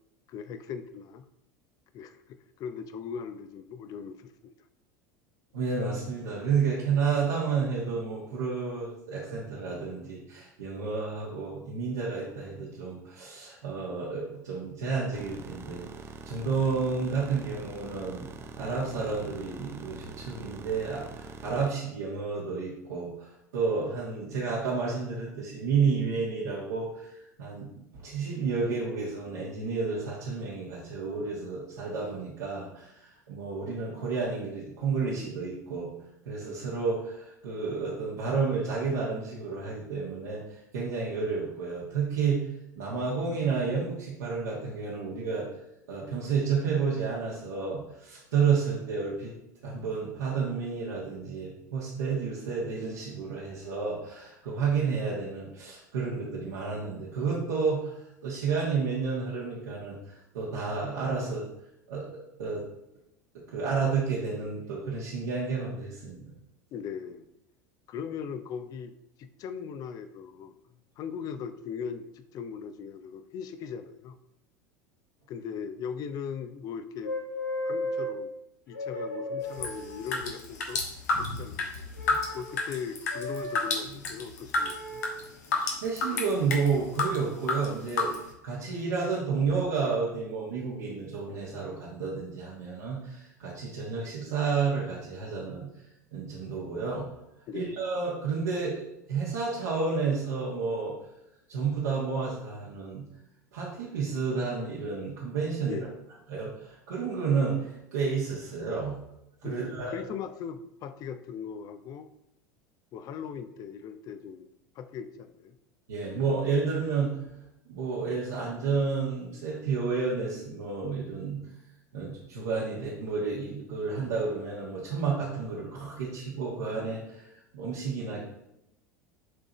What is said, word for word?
그 액센트나 그, 그런데 적응하는데 좀 어려움이 있었습니다. 예, 맞습니다. 그러니까 캐나다만 해도 뭐 불어 액센트라든지 영어하고 이민자가 있다 해도 좀 어, 좀 제한적일 텐데 중동 같은 경우는 아랍 사람들이 그 주축인데 아, 아랍식 영어도 있고 또 한 제가 아까 말씀드렸듯이 미니 유엔이라고 한 칠십여 개국에서 온 엔지니어들 사천 명이 같이 어울려서 살다 보니까 뭐 우리는 코리안 잉글리시, 콩글리시도 있고 그래서 서로 그 어떤 발음을 자기 나름식으로 하기 때문에 굉장히 어려웠고요. 특히 남아공이나 영국식 발음 같은 경우는 우리가 어, 평소에 접해보지 않아서 들었을 때 얼핏 한번 pardon me라든지 what's that you said 이런 식으로 해서 그 확인해야 되는 그런 것들이 많았는데 그것도 또 시간이 몇 년 흐르니까는 또 다 알아서 어, 어, 그 알아듣게 되는 또 그런 신기한 경험도 했습니다. 네. 그러면은 거기 직장 문화에서 한국에서 중요한 직장 문화 중에 하나가 회식이잖아요. 근데 여기는 뭐 이렇게 한국처럼 이 차 가고 삼 차 가고 이런 게 없잖아요. 뭐 그때 운동에서 보면 어떻습니까? 회식은 뭐 그게 없고요. 이제 같이 일하던 동료가 어디 뭐 미국에 있는 좋은 회사로 간다든지 하면은 같이 저녁 식사를 같이 하자는 정도고요. 일단 그런데 회사 차원에서 뭐 전부 다 모아서 하는 파티 비슷한 이런 컨벤션이라고 할까요? 그런 거는 꽤 있었어요. 그래 크리스마스 파티 같은 거 하고 뭐 할로윈 때 이럴 때 좀 파티가 있지 않나요? 예, 뭐 예를 들면 뭐 예를 들어서 안전 세프티 어웨어네스 뭐 이런 주관이 뭐 이걸 한다 그러면은 뭐 천막 같은 거를 크게 치고 그 안에 음식이나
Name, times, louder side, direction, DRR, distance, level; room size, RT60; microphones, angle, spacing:
voice 1, 0.3-1.2 1.9-4.5 66.7-67.3 67.9-68.9 69.2-70.6 71.0-74.2 75.3-77.1 77.7-78.3 78.7-80.8 81.2-81.9 82.3-85.0 97.5-97.8 105.7-106.0 109.4-112.1 112.9-114.5 114.8-115.6, left 7 dB, 40° left, 11 dB, 0.6 m, -39 dB
voice 2, 5.5-15.8 16.2-18.3 18.6-27.7 27.9-35.9 36.2-42.5 42.8-45.5 45.9-49.3 49.6-57.9 58.2-61.5 61.9-62.6 63.5-66.3 82.1-82.2 85.8-88.1 88.4-95.7 96.1-97.1 97.5-98.8 99.1-100.9 101.5-103.0 103.5-105.8 106.3-109.0 109.4-109.9 115.9-117.1 117.7-121.4 121.9-128.2, right 5 dB, 65° right, -6 dB, 1.5 m, -31 dB
sound 1, 15.1-21.7, right 4 dB, 25° right, 0.6 m, -44 dB
sound 2, 77.0-78.2 78.7-80.4 81.9-82.5 83.1-83.6 84.5-85.1 86.0-86.3, left 1 dB, 85° left, 1.4 m, -35 dB
sound 3, 79.6-87.2 87.5-88.3, left 3 dB, 65° left, 1.2 m, -31 dB
11.0 x 3.8 x 3.1 m, 0.84 s
figure-of-eight pair, 75°, 10 cm